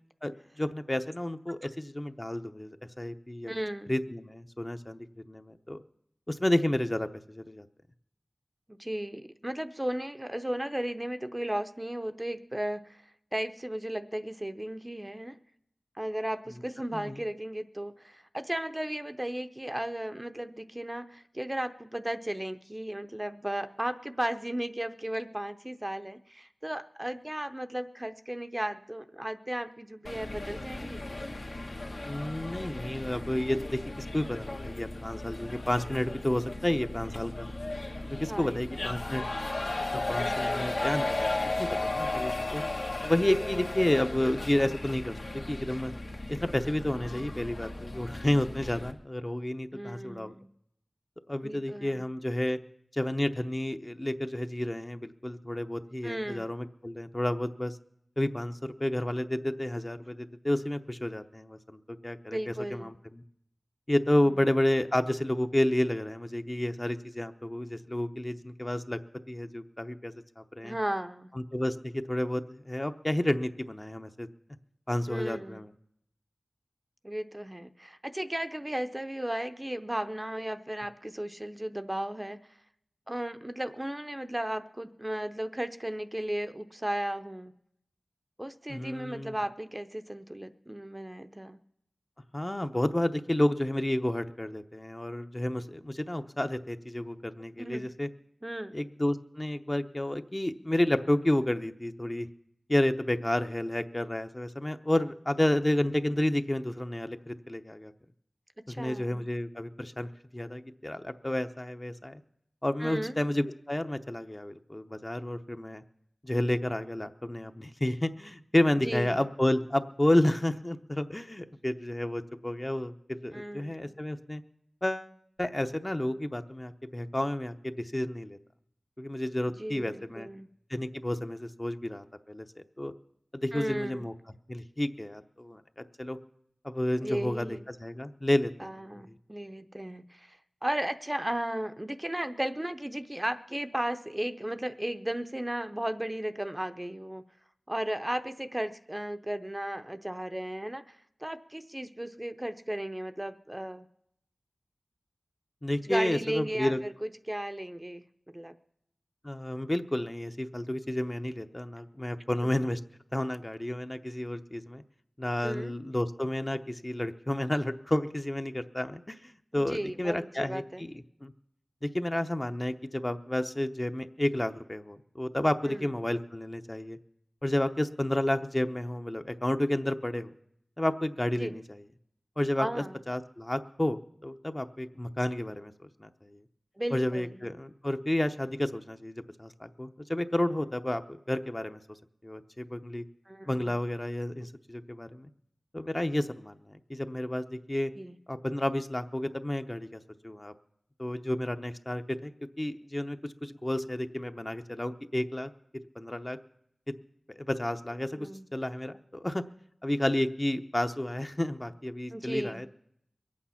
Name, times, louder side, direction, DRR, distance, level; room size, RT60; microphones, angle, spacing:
voice 1, 0.6-3.5 3.9-5.8 6.3-7.7 16.9-17.2 32.0-37.5 38.1-39.2 39.9-42.6 43.0-45.9 46.3-50.3 51.3-52.6 52.9-57.8 58.2-63.2 63.9-69.0 69.3-70.7 71.4-74.3 74.9-75.7 88.7-89.3 92.3-98.1 98.7-102.3 102.7-107.9 108.7-112.2 112.6-115.8 116.2-124.4 124.8-125.1 125.4-128.4 129.0-130.3 130.7-132.5 132.8-132.9 133.3-134.1 134.5-136.2 136.6-138.7 139.1-139.2 155.6-156.8 159.2-162.8 163.1-164.8 165.2-171.3 171.8-177.0 177.4-180.3 180.8-181.8 182.4-185.7 186.0-186.4 186.9-191.8 192.2-193.0 193.5-195.3 195.7-197.9 198.3-200.5 201.0-202.3 202.6-205.5 206.0-206.4 206.9-207.0 207.3-209.4 209.8-212.7, left 1 dB, 30° left, 7 dB, 0.8 m, -31 dB
voice 2, 3.5-3.9 8.7-13.0 13.3-15.4 16.0-31.0 38.2-38.8 43.4-43.6 49.7-50.5 51.4-52.0 56.0-56.5 62.3-62.9 64.3-64.4 70.6-71.3 75.1-75.6 77.0-82.4 83.1-87.5 88.4-91.6 97.6-97.8 98.4-98.7 108.7-109.3 112.8-113.1 118.8-119.2 123.3-123.9 129.6-130.5 133.5-134.1 137.0-137.6 138.6-140.4 140.6-147.2 147.7-153.9 155.8-158.6 162.4-162.5 165.4-165.7 169.5-170.8 175.6-175.9 181.4-181.5 182.6-183.0 186.8-187.5 193.3-193.7 197.9-198.2 208.2-208.5 212.1-212.6, right 1 dB, 20° right, 9 dB, 0.7 m, -35 dB
sound 1, 30.1-48.9, left 2 dB, 75° left, 1.5 m, -35 dB
22.5 x 8.6 x 5.8 m, 0.74 s
wide cardioid pair, 40°, 0 cm